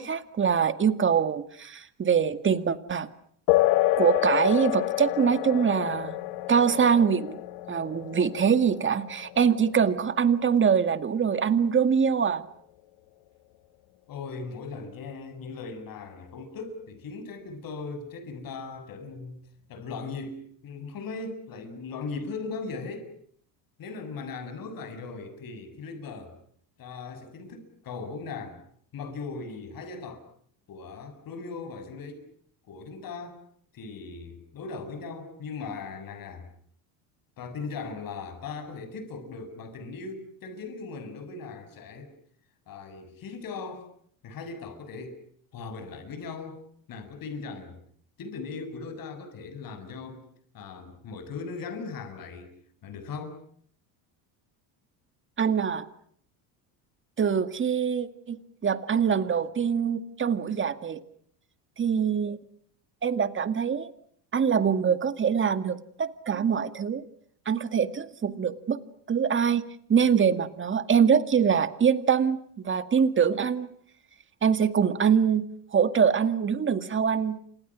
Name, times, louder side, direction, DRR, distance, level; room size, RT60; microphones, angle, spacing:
voice 1, 0.0-3.1 4.0-6.2 6.5-7.4 7.7-12.5 55.4-55.9 57.2-58.4 58.6-61.0 61.8-62.4 63.0-63.9 64.3-67.0 67.5-68.8 69.1-69.6 69.9-72.4 72.6-73.7 74.4-77.4, right 7 dB, 25° right, 11 dB, 2.0 m, -24 dB
sound 1, 3.5-11.5, left 17 dB, 70° left, 1.7 m, -29 dB
voice 2, 14.1-19.4 19.7-20.4 20.6-23.1 23.8-26.4 26.8-28.6 28.9-30.2 30.7-32.3 32.7-33.4 33.7-36.5 37.4-42.1 42.7-43.9 44.2-45.2 45.5-46.6 46.9-47.8 48.2-50.2 50.5-52.5 52.8-53.4, left 4 dB, 45° left, 8 dB, 7.4 m, -38 dB
30.0 x 27.0 x 6.3 m, 0.63 s
cardioid pair, 125°, 46 cm